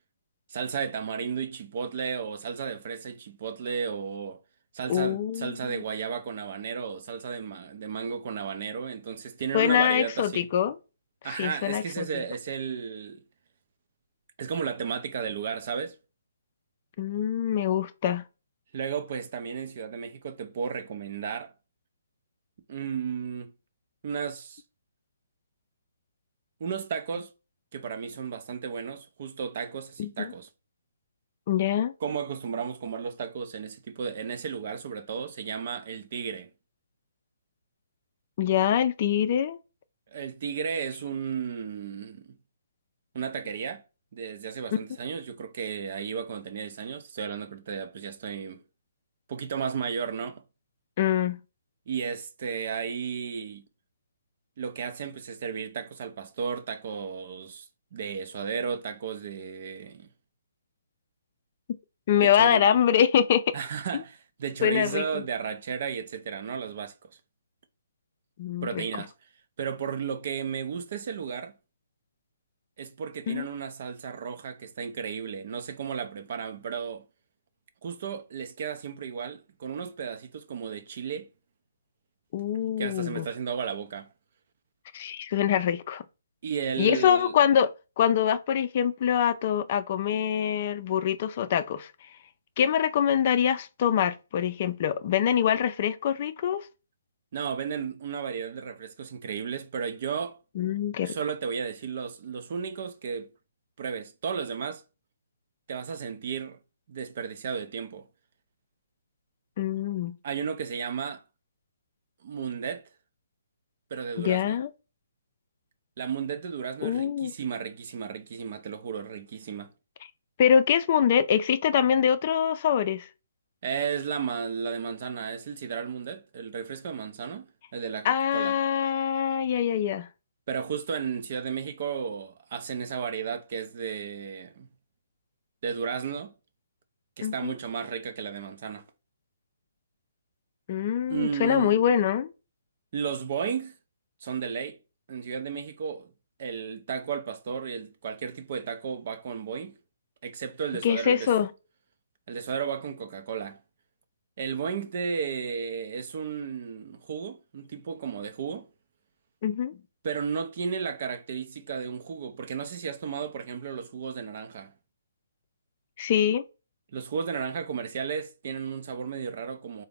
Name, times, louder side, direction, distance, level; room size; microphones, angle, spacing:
voice 1, 0.5-4.4 4.7-10.5 11.2-13.2 14.4-16.0 18.7-21.5 22.7-23.5 24.0-24.6 26.6-27.3 27.7-30.5 32.0-36.5 40.1-42.4 43.1-43.8 44.1-48.6 49.3-50.4 51.9-53.7 54.6-57.7 57.9-60.1 62.2-62.7 63.5-66.9 68.6-69.1 69.6-71.5 72.8-77.1 77.8-81.3 82.8-84.1 86.4-87.3 97.3-100.4 101.0-103.3 103.8-104.8 105.7-106.6 106.9-108.1 110.2-111.2 112.2-112.9 113.9-114.6 116.0-119.7 123.6-128.1 128.3-128.5 130.5-134.7 135.6-136.3 137.2-138.9 141.1-141.8 142.9-143.8 144.2-144.8 145.1-146.1 146.4-149.8 150.2-151.3 152.3-153.6 154.4-158.7 160.0-164.7 166.9-169.9, right 6 dB, 50° right, 0.5 m, -33 dB
voice 2, 4.9-5.8 9.5-10.8 11.2-12.1 17.0-18.2 30.0-30.3 31.5-31.9 38.4-39.6 44.7-44.8 51.0-51.4 62.1-63.5 63.9-64.0 64.6-65.2 68.4-68.9 73.3-73.5 82.3-83.3 84.9-86.0 86.8-87.7 88.0-91.9 92.6-96.7 100.6-101.2 109.6-110.1 114.2-114.7 116.8-117.3 120.4-123.1 128.0-130.1 137.2-137.5 140.7-142.3 150.8-151.5 159.4-159.8 166.0-166.4, left 9 dB, 40° left, 0.4 m, -24 dB
3.7 x 2.1 x 3.5 m
hypercardioid pair, 150°, 0 cm